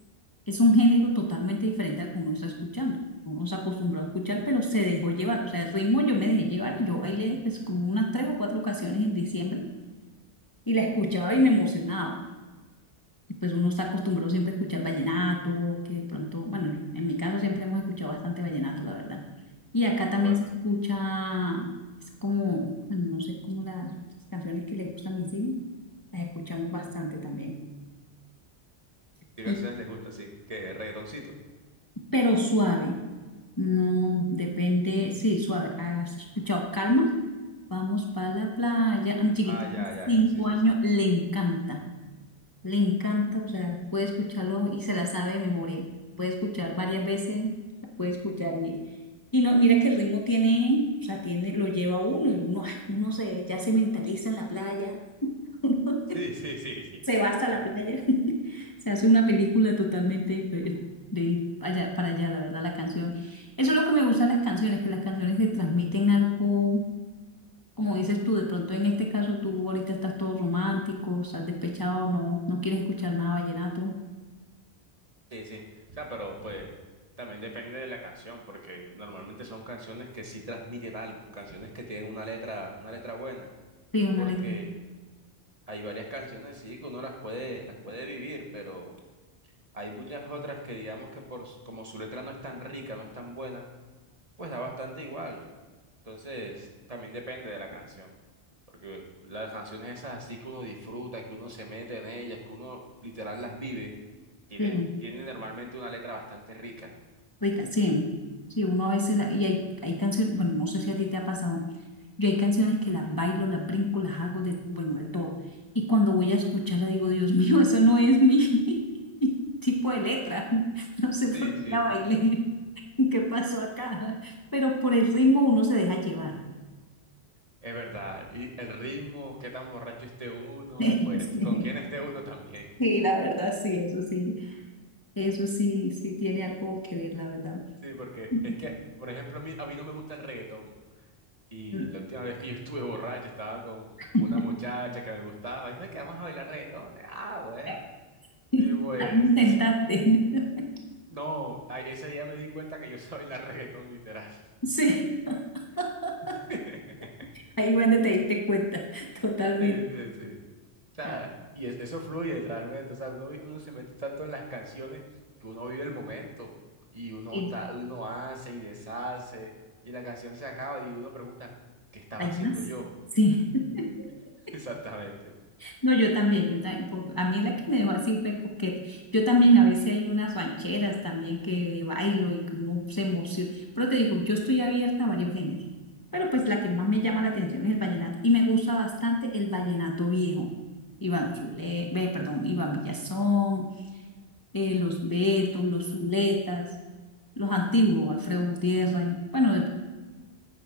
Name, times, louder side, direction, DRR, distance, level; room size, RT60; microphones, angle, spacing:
voice 1, 0.5-9.7 10.7-12.2 13.4-19.2 19.7-21.7 22.2-24.0 24.3-25.6 26.1-27.6 29.5-29.6 32.1-33.0 33.6-37.1 37.7-41.9 42.6-45.9 46.2-47.5 48.0-48.8 49.3-55.3 55.6-56.2 57.1-60.8 61.1-66.9 67.8-73.9 83.9-84.6 104.6-104.9 107.4-108.1 108.6-111.6 112.2-115.4 115.7-118.8 119.2-122.5 123.0-126.4 130.8-131.6 132.8-134.6 135.2-137.6 138.3-138.6 141.7-141.9 144.1-144.4 147.7-147.8 148.5-150.7 154.6-156.4 157.6-159.8 161.0-161.1 167.3-167.5 172.2-172.6 173.2-174.1 175.6-185.6 186.1-190.5 191.0-193.7 194.5-196.7 197.4-199.7, equal, 20° left, 1 dB, 0.9 m, -26 dB
voice 2, 20.1-20.4 29.4-31.3 39.4-40.4 56.1-57.0 57.5-57.6 75.3-75.6 75.9-76.7 77.2-83.5 84.2-84.7 85.7-89.0 89.7-93.7 94.4-95.4 96.0-98.1 98.7-103.9 104.5-106.9 121.3-122.1 127.6-132.7 137.8-138.3 138.6-138.7 139.0-140.7 141.5-147.8 148.6-149.2 151.1-154.4 156.5-157.3 159.5-160.4 160.9-165.0 165.4-166.5 166.9-169.5 169.8-171.5 171.9-172.9 174.5-175.2 175.6-175.7, right 1 dB, 35° right, 1 dB, 1.2 m, -38 dB
9.4 x 9.3 x 3.5 m, 1.3 s
omnidirectional pair, 1.1 m